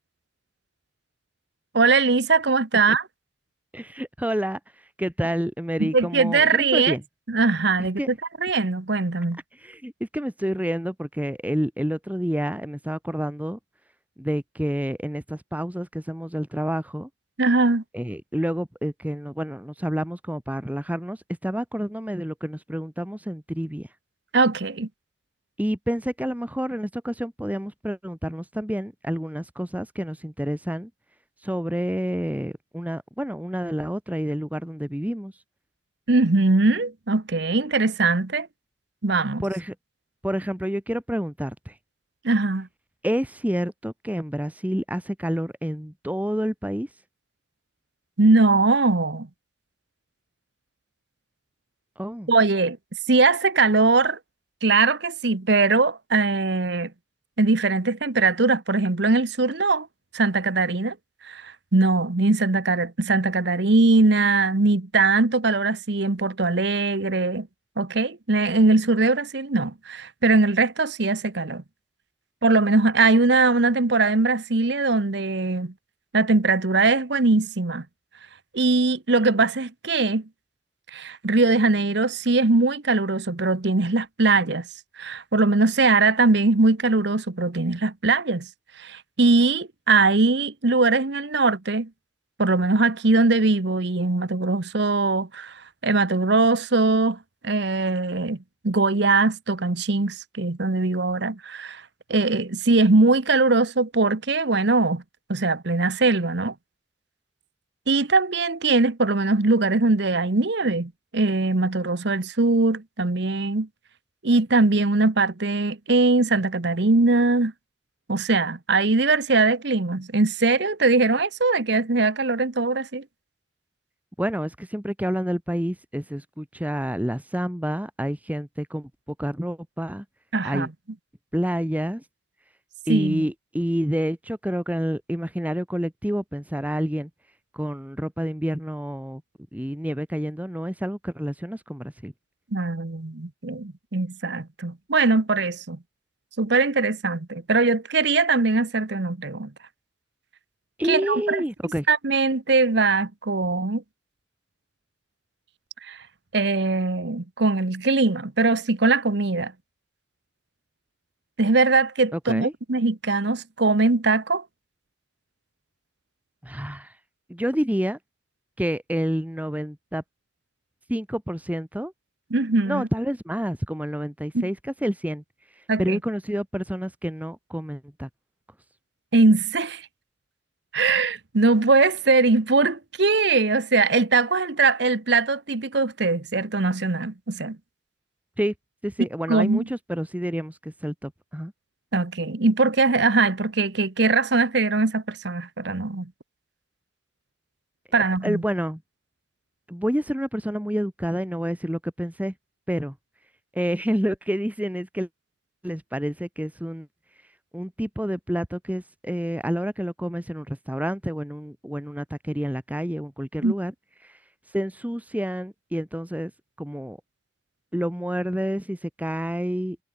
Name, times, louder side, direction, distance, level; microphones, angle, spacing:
voice 1, 1.7-3.0 5.8-6.9 7.3-8.0 8.4-9.4 17.4-17.8 24.3-24.9 36.1-38.5 39.0-39.4 42.2-42.7 48.2-49.3 52.3-52.8 53.1-54.2 54.6-56.9 57.4-59.9 60.1-60.9 61.2-67.5 67.8-71.6 72.4-75.7 76.1-77.8 78.5-80.3 80.9-84.7 85.0-88.5 88.8-91.9 92.4-97.2 97.4-98.4 98.6-101.8 102.1-105.0 105.3-106.5 107.9-113.7 114.2-117.5 118.1-123.0 130.3-130.7 132.9-133.2 142.5-145.8 146.4-149.5 150.9-151.4 151.9-153.8 155.9-156.0 156.3-159.5 161.4-164.4 172.3-172.9 174.3-174.5 175.7-176.0 179.1-179.8 180.7-187.6 189.3-189.6 191.9-196.1 197.9-198.4 213.4-213.5, right 3 dB, 60° right, 1.0 m, -21 dB
voice 2, 3.7-7.0 8.0-8.1 9.6-13.6 14.2-17.1 17.9-23.9 25.6-30.9 31.4-35.3 39.4-39.7 40.2-41.8 43.0-46.9 52.0-52.3 124.2-128.9 129.2-130.0 130.4-130.7 131.3-132.0 132.9-137.1 137.5-139.2 139.5-142.1 150.8-151.9 162.1-162.5 166.4-167.0 167.3-168.0 168.6-170.0 170.9-171.9 172.6-175.2 175.6-178.1 188.4-188.5 188.8-191.5 197.9-198.8 199.7-202.3 202.7-203.0 203.5-205.1 205.6-206.9 207.5-213.7 214.0-214.2 214.5-216.3 216.6-217.0 217.7-219.8, equal, 10° right, 1.4 m, -28 dB
head